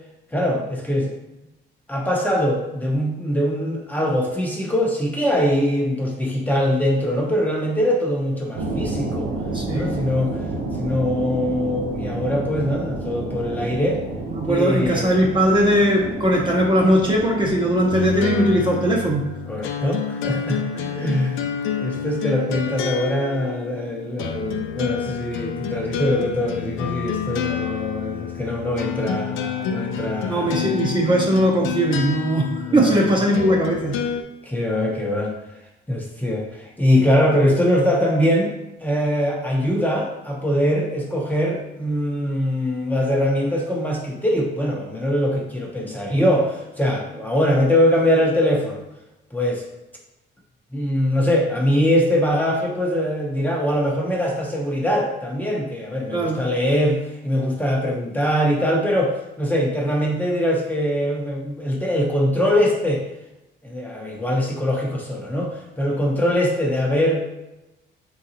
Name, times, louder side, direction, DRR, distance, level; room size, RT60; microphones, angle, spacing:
voice 1, 0.3-1.1 1.9-9.3 9.7-10.4 10.7-14.0 14.4-15.2 19.5-21.5 21.8-30.8 32.5-33.2 34.4-35.4 35.9-38.5 38.8-48.8 49.3-49.6 50.7-63.0 63.6-67.2, equal, 10° left, -2 dB, 0.8 m, -22 dB
sound 1, 8.5-18.5, right 2 dB, 75° right, 0.8 m, -30 dB
voice 2, 9.5-9.9 14.3-19.2 30.3-33.9 56.1-56.4, right 1 dB, 25° right, -1 dB, 0.8 m, -19 dB
sound 2, 17.9-34.2, left 7 dB, 85° left, 0.4 m, -28 dB
3.9 x 3.7 x 2.8 m, 0.97 s
cardioid pair, 90°, 20 cm